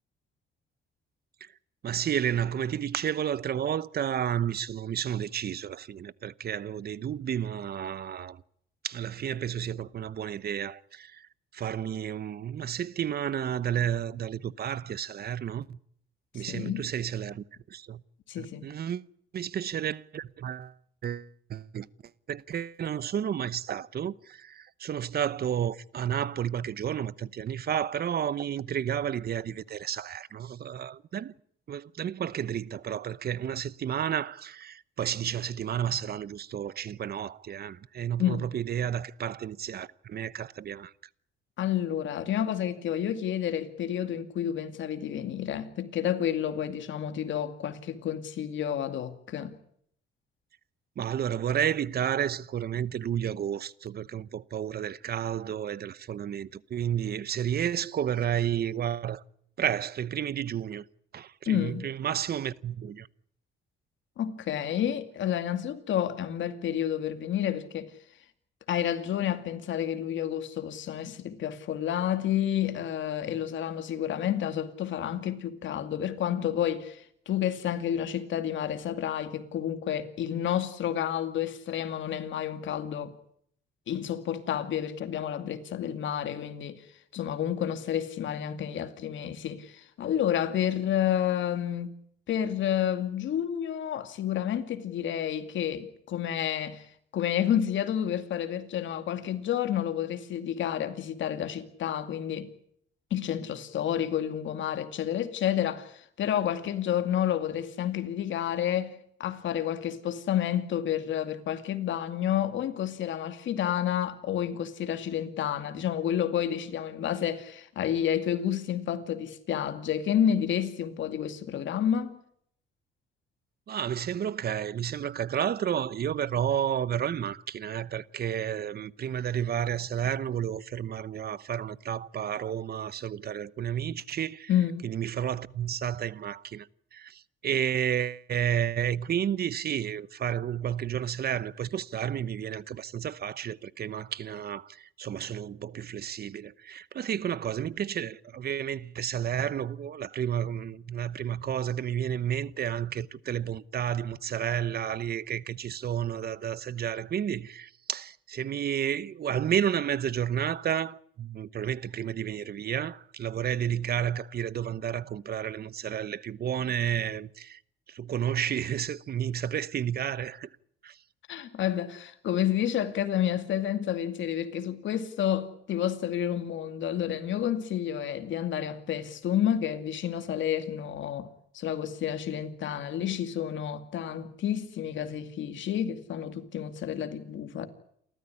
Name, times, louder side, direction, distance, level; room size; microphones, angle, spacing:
voice 1, 1.8-8.4 8.8-15.8 16.3-18.0 18.4-19.1 19.3-20.8 21.0-21.9 22.3-31.3 31.7-40.9 51.0-59.2 59.6-60.8 61.1-63.1 123.7-134.5 134.8-167.6 167.9-170.5 170.8-171.0, right 9 dB, 50° right, 0.9 m, -31 dB
voice 2, 16.3-16.9 18.3-18.7 38.2-38.4 41.6-49.6 61.5-61.9 64.2-67.9 68.7-83.1 83.9-86.8 87.1-91.9 92.3-96.9 97.1-102.5 103.1-122.2 134.5-134.9 171.3-181.3 181.5-187.7, left 10 dB, 75° left, 2.4 m, -30 dB
28.5 x 14.0 x 10.0 m
cardioid pair, 90°, 20 cm